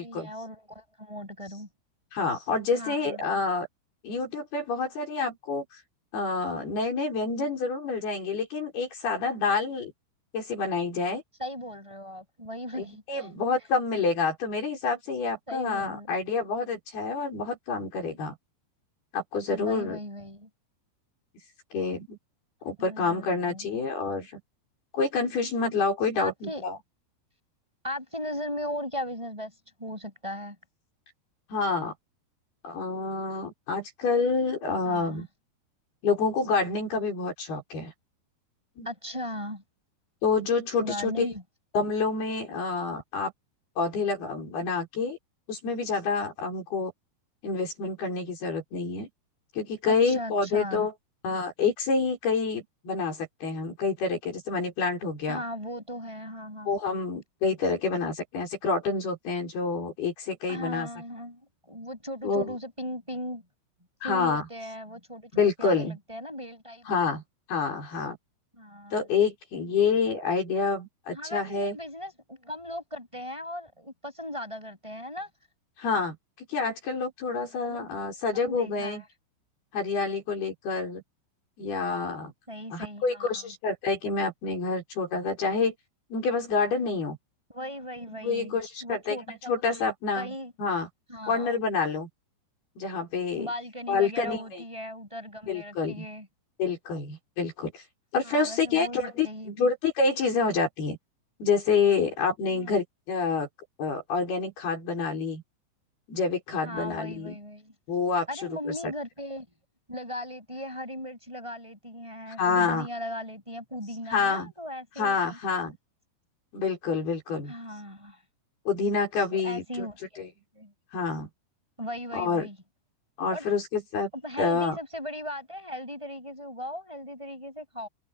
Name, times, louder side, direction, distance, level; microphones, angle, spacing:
voice 1, 0.0-1.7 2.7-3.4 11.4-13.3 13.6-13.7 15.5-16.1 19.5-20.5 22.8-23.8 26.2-26.6 27.8-29.5 29.8-30.6 34.8-35.3 38.8-39.6 40.8-41.4 49.9-50.9 55.3-56.7 60.5-63.4 64.0-66.9 68.5-69.1 71.1-75.3 77.6-78.2 78.5-79.0 82.5-83.4 87.5-89.6 90.2-90.5 91.1-91.6 93.3-96.3 98.2-99.7 102.5-102.7 106.6-107.7 108.3-109.5 109.9-115.4 117.5-118.2 119.4-120.1 120.5-120.7 121.8-122.6 123.3-123.5 124.1-127.9, equal, 5° right, 7.9 m, -38 dB
voice 2, 2.1-3.7 4.0-5.6 6.1-9.9 10.3-11.2 13.1-18.4 19.1-20.0 21.7-22.2 22.6-24.4 24.9-26.8 31.5-31.9 32.6-35.3 36.0-37.9 38.8-38.9 40.2-41.3 41.7-43.3 43.8-45.2 45.5-46.9 47.4-49.1 49.6-50.9 51.2-55.4 56.7-60.9 62.2-62.5 64.0-64.5 65.3-66.0 66.9-67.2 67.5-68.2 68.9-71.8 75.8-79.0 79.7-81.0 81.6-82.3 82.7-85.7 86.1-87.2 88.2-90.3 90.6-90.9 91.3-92.1 92.8-93.5 93.9-94.6 95.5-96.0 96.6-97.8 98.1-99.3 99.6-101.0 101.4-103.5 103.8-105.4 106.1-107.4 107.9-108.7 112.4-112.9 114.1-114.5 115.0-115.8 116.5-117.5 118.7-119.9 120.2-120.3 120.9-121.3 122.1-122.5 123.2-124.1 124.4-124.8, left 4 dB, 65° left, 8.3 m, -28 dB
omnidirectional pair, 4.8 m